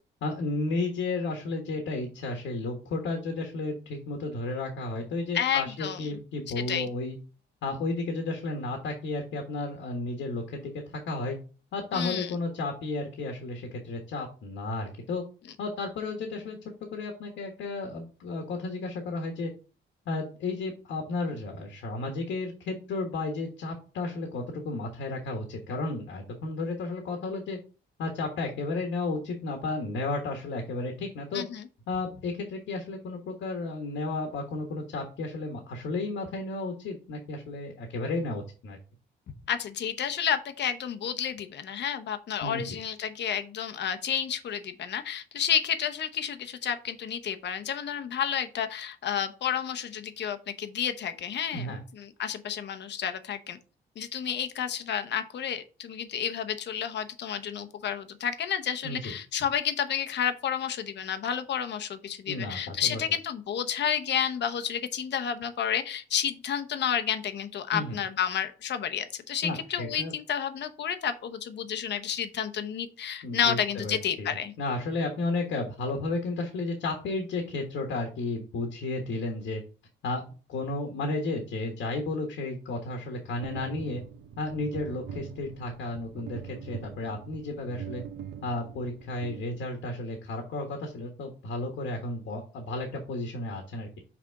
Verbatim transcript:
আ নিজের আসলে যেটা ইচ্ছা সেই লক্ষ্যটা যদি আসলে ঠিকমতো ধরে রাখা হয়, তো এই যে পাশে একদম, কে কি বলল সেটাই। ওই আ ঐদিকে যদি আসলে না তাকিয়ে আরকি আপনার আ নিজের লক্ষ্যের দিকে থাকা হয়, আ তাহলে হুম, কোন চাপই আরকি আসলে সেক্ষেত্রে চাপ না আরকি। তো হুম, আ তারপরেও যদি আসলে ছোট্ট করে আপনাকে একটা আব আ কথা জিজ্ঞাসা করা হয় যে, আ এই যে আপনার আ সামাজিকের ক্ষেত্র বা এই যে চাপটা আসলে কতটুকু মাথায় রাখা উচিত? কারণ এতক্ষণ ধরে তো আসলে কথা হলো যে আ চাপটা একেবারেই নেওয়া উচিত না বা নেওয়াটা আসলে একেবারেই ঠিক না। তো হু, হু। আ এক্ষেত্রে কি আসলে কোন প্রকার আ নেওয়া বা কোন, কোন চাপ কি আসলে মা আসলেই মাথায় নেওয়া উচিত? নাকি আসলে একেবারেই নেওয়া উচিত না আরকি? আচ্ছা, যেটা আসলে আপনাকে একদম বদলে দিবে না, হ্যাঁ? বা আপনার উম জি। অরিজিনালটাকে একদম আ চেঞ্জ করে দিবে না। তো সেই ক্ষেত্রে আসলে কিছু, কিছু চাপ কিন্তু নিতেই পারেন। যেমন ধরেন ভালো একটা আ পরামর্শ যদি কেউ আপনাকে দিয়ে থাকে, হ্যাঁ? হ্যাঁ, উম আশেপাশের মানুষ যারা থাকেন। যে তুমি এই কাজটা না করে তুমি কিন্তু এভাবে চললে হয়তো তোমার জন্য উপকার হতো। থাকে না যে উম আসলে জি। সবাই কিন্তু আপনাকে খারাপ পরামর্শ দিবে না, ভালো পরামর্শও কিছু দিবে। না তা তো তো সেটা বটেই। কিন্তু বোঝার জ্ঞান বা হচ্ছে হলো গিয়ে চিন্তা ভাবনা করে সিদ্ধান্ত নেওয়ার জ্ঞানটা কিন্তু হুম, হুম। আপনার বা আমার সবারই আছে। তো না সেক্ষেত্রে ওই সেটা চিন্তা ভাবনা করে তারপর হচ্ছে বুঝে শুনে একটা সিদ্ধান্ত নি নেওয়াটা বুঝতে কিন্তু যেতেই পেরেছি। পারে। না আসলে আপনি অনেক আ ভালোভাবে কিন্তু আসলে যে চাপের যে ক্ষেত্রটা আরকি বুঝিয়ে দিলেন যে, আ কোনো মানে যে, যে যাই বলুক সেই কথা আসলে কানে না নিয়ে আ নিজের লক্ষ্যে স্থির থাকা নতুনদের ক্ষেত্রে, তারপরে আপনি যেভাবে আসলে আ পরীক্ষায় রেজাল্টটা আসলে খারাপ করার কথা ছিল, তো ভালো করে এখন ব ভালো একটা পজিশনে আছেন আরকি।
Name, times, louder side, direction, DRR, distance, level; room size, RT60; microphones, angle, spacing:
voice 1, 0.2-7.2 7.6-11.4 11.7-15.2 15.6-16.6 16.9-19.5 20.0-27.6 28.0-31.4 31.9-38.8 42.4-42.6 51.5-51.8 58.8-59.1 62.3-63.0 67.7-68.0 69.4-70.1 73.2-79.6 80.0-80.2 80.5-84.0 84.4-88.0 88.4-94.0, left 2 dB, 75° left, 3 dB, 1.5 m, -33 dB
voice 2, 5.3-6.1 6.7-6.9 11.9-12.3 31.3-31.7 39.5-53.6 54.0-74.5, left 8 dB, 60° left, 9 dB, 0.9 m, -31 dB
sound 1, 83.4-90.0, right 8 dB, 60° right, 1.0 m, -43 dB
6.1 x 3.4 x 4.7 m, 0.36 s
cardioid pair, 90°, 20 cm